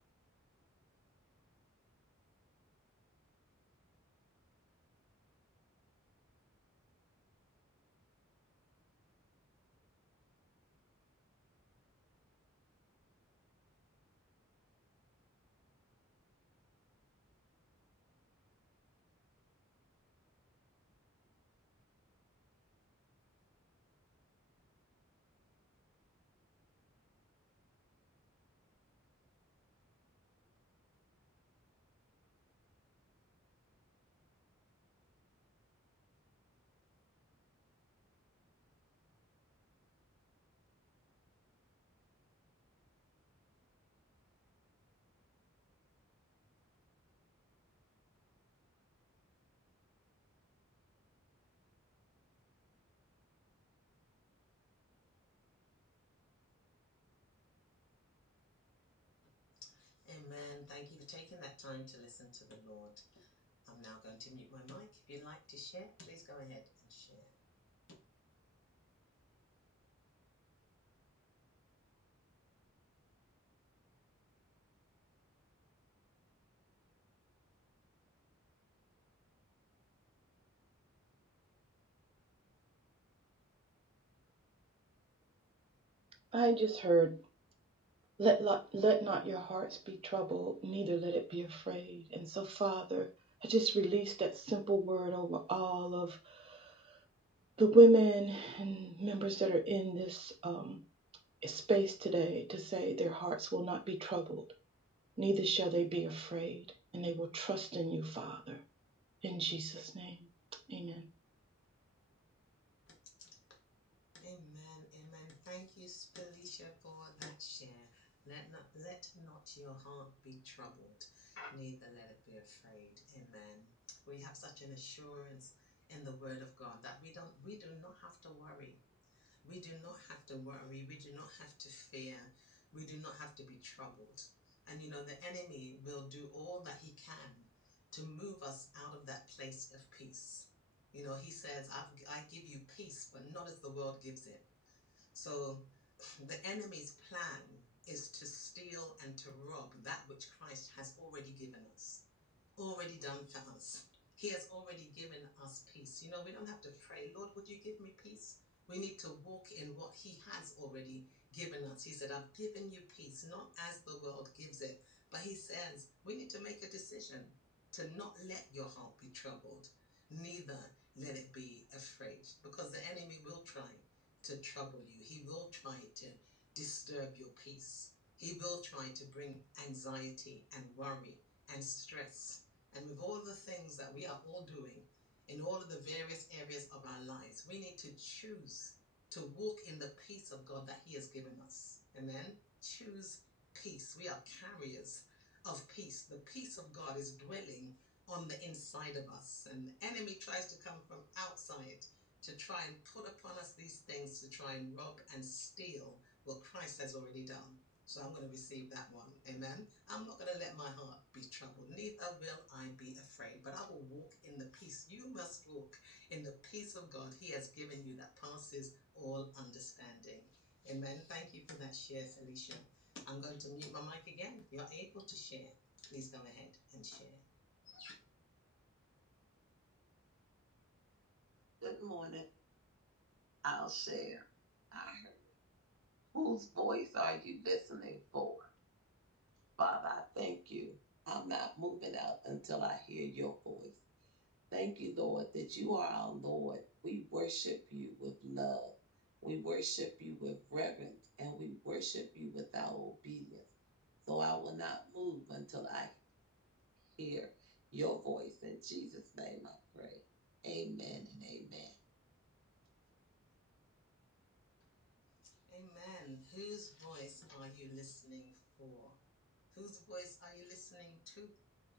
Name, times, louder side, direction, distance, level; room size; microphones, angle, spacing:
voice 1, 59.6-63.3 63.6-67.3 112.9-113.3 114.1-125.5 125.9-128.8 129.2-134.3 134.7-137.5 137.9-140.5 140.9-144.4 144.7-145.7 146.0-152.0 152.6-153.8 154.2-158.3 158.7-167.3 167.7-169.7 170.1-170.7 170.9-173.8 174.2-177.9 178.2-181.2 181.5-182.4 182.7-184.8 185.3-188.7 189.1-192.3 192.6-193.2 193.5-197.8 198.1-201.8 202.2-207.6 207.9-220.3 220.6-222.7 222.9-225.5 225.8-227.2 227.7-228.0 265.5-269.0 269.5-271.3, left 2 dB, 60° left, 1.1 m, -49 dB
voice 2, 86.3-87.2 88.2-93.1 93.4-97.0 97.6-100.8 101.4-104.5 105.2-106.7 106.9-108.6 109.2-110.3 110.7-111.1, right 2 dB, 25° right, 0.4 m, -33 dB
voice 3, 231.6-232.2 233.4-234.2 234.7-235.2 236.1-238.5 239.6-240.8 241.1-243.7 244.5-248.7 249.2-253.4 254.1-255.9 257.0-260.0 260.4-261.7, right 1 dB, 75° right, 1.0 m, -41 dB
3.9 x 3.4 x 2.6 m
head